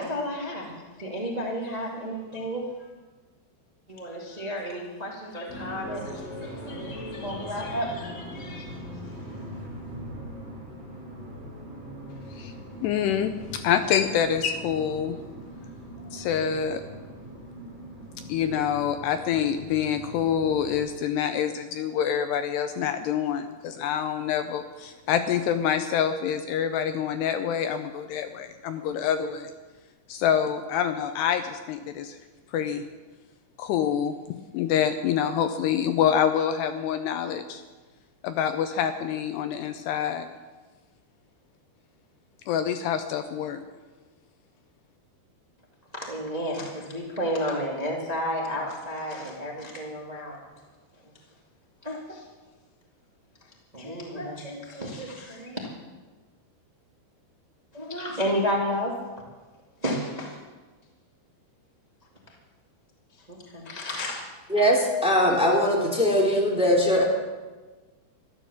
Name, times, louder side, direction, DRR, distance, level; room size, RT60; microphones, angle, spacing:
voice 1, 0.0-2.9 3.9-8.8 45.9-50.5 51.8-52.2 53.7-55.7 57.7-59.0 59.8-60.4 62.3-62.4 63.3-64.2, equal, 80° right, -3 dB, 0.3 m, -32 dB
sound 1, 5.5-20.8, equal, 35° right, 5.8 m, -41 dB
voice 2, 12.8-15.2 16.1-16.8 18.3-29.5 30.1-32.2 32.5-32.8 33.6-34.2 34.5-37.6 38.2-40.3 42.5-43.6, left 8 dB, 80° left, 9 dB, 2.5 m, -26 dB
voice 3, 64.5-67.0, equal, ahead, -3 dB, 2.1 m, -21 dB
14.0 x 12.0 x 7.3 m, 1.3 s
omnidirectional pair, 5.2 m